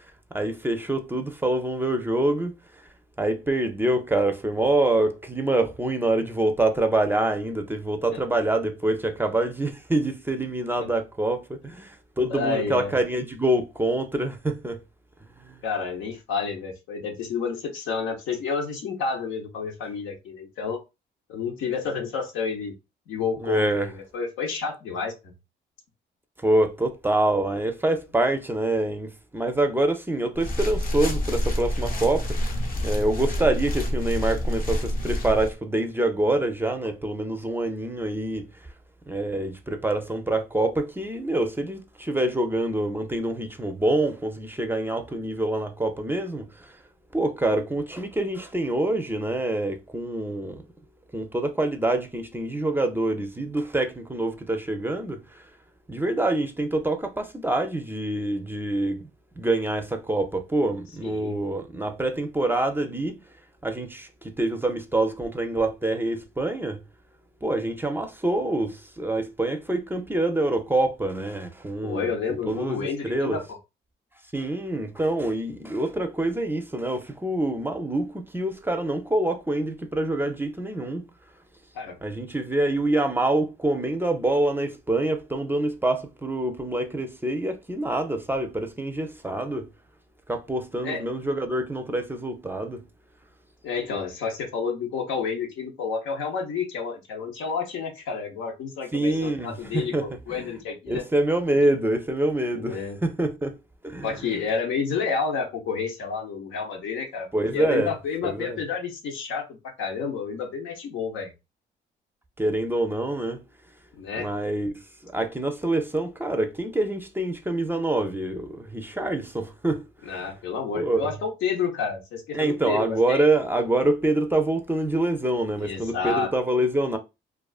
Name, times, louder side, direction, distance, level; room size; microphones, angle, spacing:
voice 1, 0.3-2.5 3.2-14.8 15.4-15.6 23.4-23.9 26.4-38.5 39.1-46.7 47.1-50.6 51.1-55.4 55.9-59.1 59.4-63.2 63.6-66.8 67.4-72.1 72.4-73.4 74.3-81.1 82.0-89.7 90.3-92.8 98.9-100.4 100.9-103.5 103.8-104.2 107.3-107.9 108.2-108.6 112.4-113.4 114.2-114.7 115.0-120.1 120.7-121.1 122.3-127.0, right 1 dB, 10° right, 0.4 m, -26 dB
voice 2, 12.3-12.9 15.6-20.8 21.3-22.7 23.1-25.3 61.0-61.4 71.8-73.4 81.7-82.0 90.8-91.0 93.6-101.0 102.5-103.0 104.0-107.3 107.5-111.3 113.9-114.3 120.0-123.2 125.6-126.3, left 5 dB, 85° left, 0.8 m, -30 dB
sound 1, 30.3-35.5, left 1 dB, 45° left, 0.7 m, -27 dB
2.4 x 2.4 x 2.3 m
cardioid pair, 90°, 20 cm